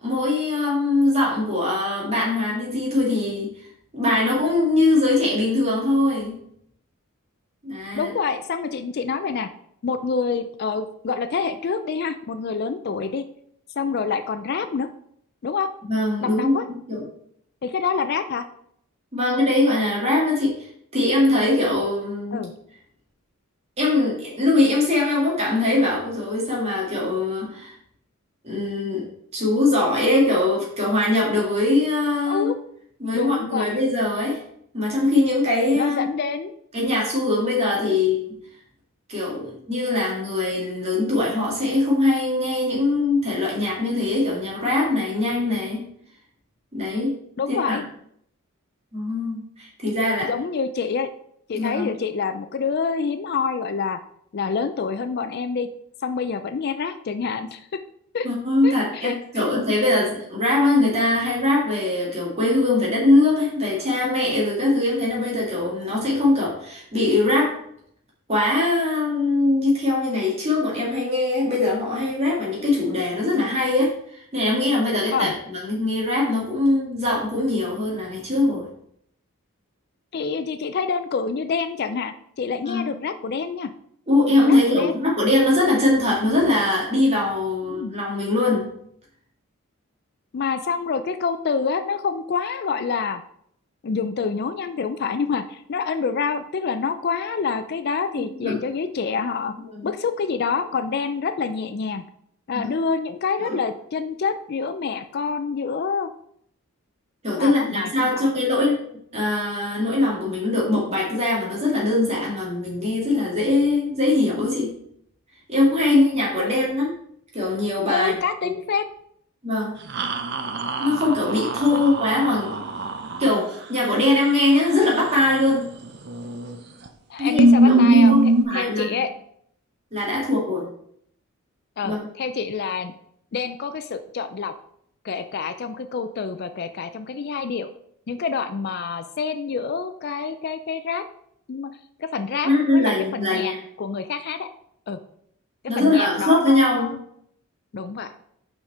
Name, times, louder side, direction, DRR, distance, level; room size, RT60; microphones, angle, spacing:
voice 1, 0.0-3.5 3.9-6.3 7.6-8.1 15.9-16.6 16.9-17.0 19.1-20.7 20.9-22.4 23.8-27.7 28.4-29.1 29.3-32.5 33.0-34.4 34.7-36.0 36.7-38.3 39.1-45.8 46.7-47.2 47.5-47.8 48.9-50.3 51.5-51.9 58.2-67.6 68.3-78.7 82.6-82.9 84.1-88.7 98.2-98.6 99.7-99.9 103.4-103.6 107.2-108.7 109.1-114.7 115.5-116.9 117.3-118.1 118.4-118.6 119.4-119.7 120.8-122.6 123.2-125.7 127.2-129.0 129.9-130.7 131.8-132.1 142.4-143.6 145.7-146.9, left 2 dB, 30° right, -3 dB, 2.3 m, -21 dB
voice 2, 7.9-9.5 9.8-13.3 13.8-14.9 15.4-15.7 16.2-16.6 17.6-18.4 22.3-22.5 32.3-32.6 33.1-33.7 35.8-36.5 37.9-38.0 47.4-47.8 50.3-51.1 51.5-54.0 54.3-55.7 56.0-57.6 58.1-58.3 58.6-59.4 75.1-75.3 80.1-83.7 84.5-85.0 87.7-87.9 90.3-93.2 93.8-99.6 99.8-102.0 102.5-106.1 107.4-108.3 115.8-116.0 116.4-116.5 117.9-118.8 121.7-121.8 127.1-128.2 128.5-129.1 131.8-132.9 133.3-134.5 135.0-137.7 138.1-141.0 141.5-141.7 142.0-144.5 144.9-145.0 145.8-147.0 147.7-148.1, left 5 dB, 50° left, 11 dB, 0.4 m, -27 dB
sound 1, 119.9-123.3 126.1-126.5 126.9-127.0 127.4-128.4, right 1 dB, 50° right, 0.6 m, -20 dB
6.0 x 5.0 x 4.2 m, 0.67 s
head